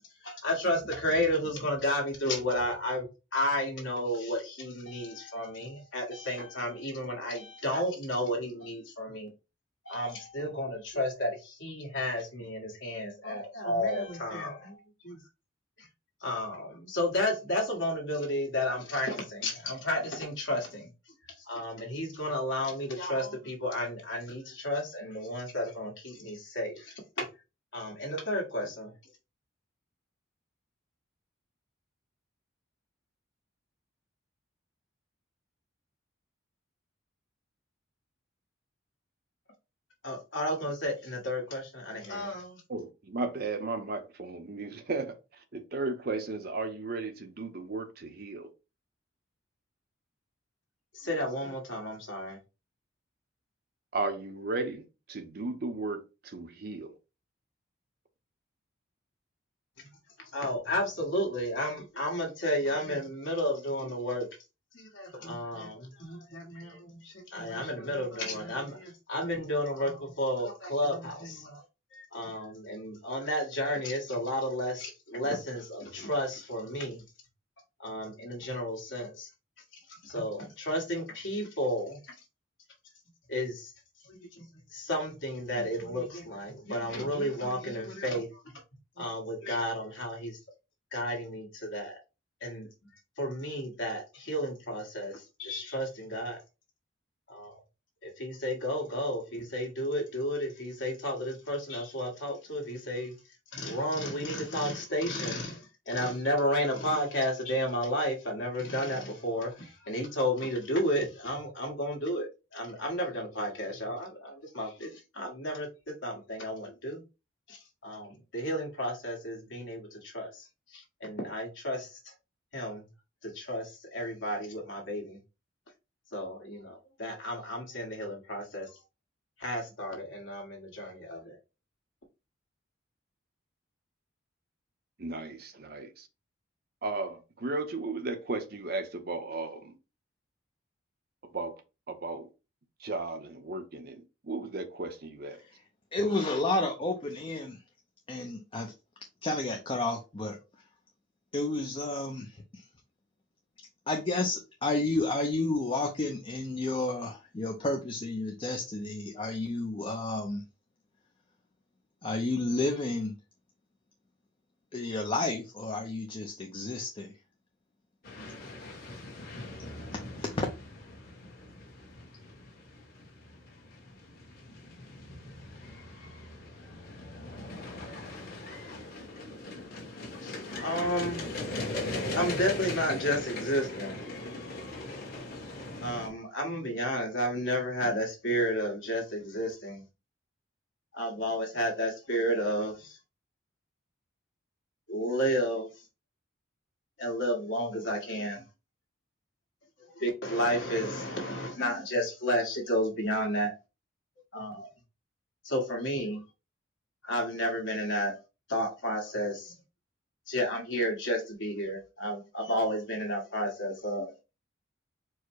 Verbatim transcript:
I trust the Creator who's going to guide me through what I, I I know what He needs from me. At the same time, even when I don't know what He needs from me, I'm still going to trust that He has me in His hands at all times. Um, so that's that's a vulnerability that I'm practicing. I'm practicing trusting. Um, and He's going to allow me to trust the people I, I need to trust and the ones that are going to keep me safe. Um, and the third question. Oh, I was going to say in the third question, I didn't hear um, you. Oh, my bad, my microphone muted. The third question is, are you ready to do the work to heal? Say that one more time, I'm sorry. Are you ready to do the work to heal? Oh, absolutely. I'm I'm going to tell you, I'm in the middle of doing the work. Um, I, I'm in the middle of doing work. I'm, I've been doing the work before Clubhouse. Um, and on that journey, it's a lot of less lessons of trust for me um, in a general sense. So trusting people is something that it looks like, but I'm really walking in faith uh, with God on how He's guiding me to that. And for me, that healing process is trusting God. Um, if He say go, go. If He say do it, do it. If He say talk to this person, that's who I talk to. If He say run, we need to talk station. And I've never ran a podcast a day in my life. I've never done that before. And He told me to do it. I'm I'm gonna do it. I'm I've never done a podcast, y'all. I, I, this my this, I've never. This is not the thing I want to do. Um, the healing process is being able to trust, and I trust Him to trust everybody with my baby. So you know that I'm I'm saying the healing process has started, and I'm in the journey of it. Nice, nice. Uh, Grilcha, what was that question you asked about um about about jobs and working, and what was that question you asked? It was a lot of open end, and I kind of got cut off, but it was um I guess are you are you walking in your your purpose and your destiny? Are you um are you living your life, or are you just existing? Um, I'm definitely not just existing. Um, I'm gonna be honest. I've never had that spirit of just existing. I've always had that spirit of live and live long as I can. Because life is not just flesh, it goes beyond that. Um, so for me, I've never been in that thought process. I'm here just to be here. I've, I've always been in that process of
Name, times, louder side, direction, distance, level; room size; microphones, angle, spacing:
voice 1, 0.2-9.3 9.8-15.2 15.8-15.9 16.2-20.9 21.5-27.3 27.7-28.9 40.0-42.6 50.9-52.4 60.3-64.3 64.7-71.6 71.9-77.0 77.8-79.3 79.9-82.0 83.3-83.7 84.0-84.4 84.7-88.4 89.0-90.4 90.9-92.0 92.4-92.7 93.2-96.4 97.3-97.6 98.0-103.1 103.5-117.0 117.5-120.5 120.7-122.1 122.5-122.8 123.2-125.2 126.1-128.7 129.4-131.4 180.2-181.2 182.1-183.9 185.8-189.8 190.9-193.0 194.9-195.7 197.0-198.4 200.0-203.5 204.3-204.7 205.4-206.2 207.0-208.2 208.5-209.5 210.3-214.1, equal, 70° left, 1.5 m, -32 dB
voice 2, 42.7-48.5 53.9-56.9 135.0-136.1 136.8-139.7 141.3-141.5 141.9-142.3 142.8-145.4, right 3 dB, 50° right, 0.7 m, -35 dB
voice 3, 145.9-147.6 148.1-148.7 149.2-150.4 151.3-152.6 153.9-160.4 162.0-163.2 164.7-167.1 169.9-170.5, left 2 dB, 25° left, 0.5 m, -31 dB
sound 1, 168.0-186.1, left 2 dB, 50° left, 1.3 m, -40 dB
4.6 x 2.1 x 4.5 m
head